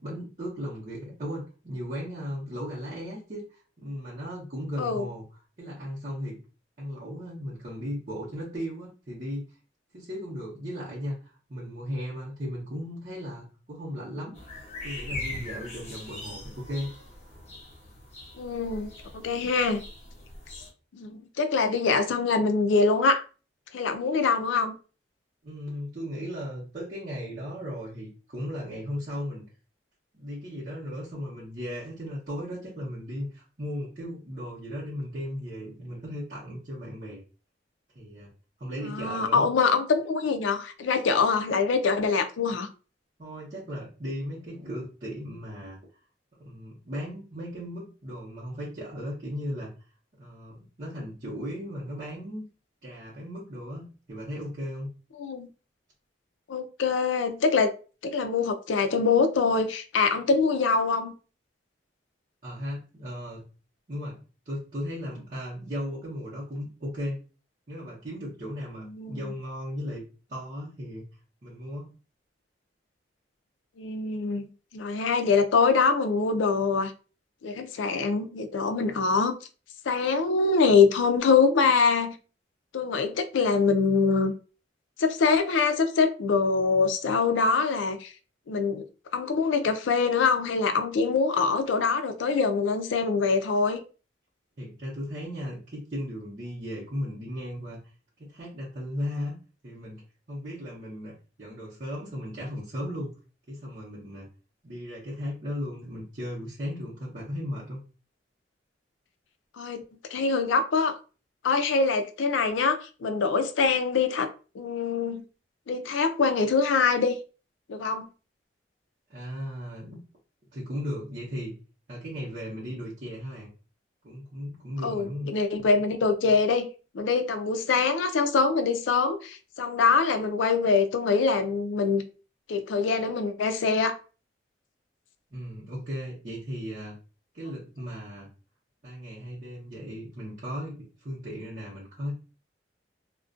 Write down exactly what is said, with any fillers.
Bánh ướt lòng ghẹ à, quên, nhiều quán ờ, lẩu gà lá é chứ, mà nó cũng gần Ừ. hồ. Ý là ăn xong thì ăn lẩu á, mình cần đi bộ cho nó tiêu á thì đi xíu xíu cũng được. Với lại nha, mình mùa hè mà thì mình cũng thấy là cũng không lạnh lắm. Tôi nghĩ là đi dạo vòng vòng bờ hồ thì ok. Ừ, ok ha. Chắc là đi dạo xong là mình về luôn á. Hay là muốn đi đâu nữa không? Ừm, tôi nghĩ là tới cái ngày đó rồi thì cũng là ngày hôm sau mình đi cái gì đó nữa xong rồi mình về á, cho nên là tối đó chắc là mình đi mua một cái đồ gì đó để mình đem về mình có thể tặng cho bạn bè thì à, không lẽ đi chợ À, nữa. ồ mà ông tính mua gì nhở? Ra chợ hả? Lại ra chợ Đà Lạt mua hả? Thôi chắc là đi mấy cái cửa tiệm mà ừm, bán mấy cái mứt đồ mà không phải chợ á, kiểu như là ờ, nó thành chuỗi và nó bán trà bán mứt đồ á, thì bà thấy ok không? Ừ, ok, chắc là chắc là mua hộp trà cho bố tôi. À ông tính mua dâu không? Ờ ha, ờ, đúng rồi, tôi tôi thấy là à, dâu vô cái mùa đó cũng ok. Nếu mà bà kiếm được chỗ nào mà dâu Ừ. ngon với lại to á, thì mình mua. Ừ. Rồi ha, vậy là tối đó mình mua đồ về khách sạn, về chỗ mình ở. Sáng này hôm thứ ba, tôi nghĩ chắc là mình sắp xếp ha, sắp xếp đồ sau đó là mình, ông có muốn đi cà phê nữa không? Hay là ông chỉ muốn ở chỗ đó rồi tới giờ mình lên xe mình về thôi? Thiệt ra tôi thấy nha, cái trên đường đi về của mình đi ngang qua cái thác Datanla á, thì mình không biết là mình à, dọn đồ sớm xong mình trả phòng sớm luôn, cái xong rồi mình à, đi ra cái thác đó luôn mình chơi buổi sáng được không ta, bà có thấy mệt không? Ôi, thấy hơi gấp á. Ôi, hay là thế này nhá, mình đổi sang đi thác, ừm, đi thác qua ngày thứ hai đi, được không? À thì cũng được, vậy thì à, cái ngày về mình đi đồi chè hả bạn, cũng cũng cũng được mà Ừ, đúng không? ngày về mình đi đồi chè đi. Mình đi tầm buổi sáng á, sáng sớm mình đi sớm. Xong đó là mình quay về, tôi nghĩ là mình kịp thời gian để mình ra xe á. Ừ, ok, vậy thì à, cái lịch mà ba ngày hai đêm vậy mình có phương tiện rồi nè, mình có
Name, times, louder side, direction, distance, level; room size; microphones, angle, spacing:
voice 1, 0.0-5.2 5.6-6.4 6.8-9.5 9.9-14.4 14.8-16.9 25.4-29.5 30.1-37.2 37.9-38.3 38.6-39.5 43.2-45.8 46.4-49.7 50.2-52.4 52.8-54.9 62.4-63.5 63.9-67.2 67.7-71.1 71.4-71.9 94.6-97.8 98.2-99.4 99.6-100.0 100.3-103.2 103.5-104.3 104.6-107.8 119.1-120.0 120.5-121.5 121.9-123.5 124.0-125.3 135.3-137.0 137.3-138.3 138.8-142.2, equal, 45° right, 0.8 m, -36 dB
sound 1, 14.3-20.7, left 1 dB, 35° left, 0.9 m, -41 dB
voice 2, 18.4-19.8 20.9-23.2 23.7-24.8 38.9-42.7 55.2-55.5 56.5-57.7 58.0-61.1 68.9-69.2 73.8-76.9 77.4-79.3 79.9-82.1 82.7-84.3 85.0-88.1 88.5-88.8 89.1-93.8 109.6-109.8 110.1-111.0 111.4-114.3 114.5-115.2 115.7-117.2 117.7-118.1 124.8-126.7 126.9-132.0 132.5-133.9, left 4 dB, 85° left, 0.4 m, -24 dB
2.4 x 2.2 x 2.4 m
head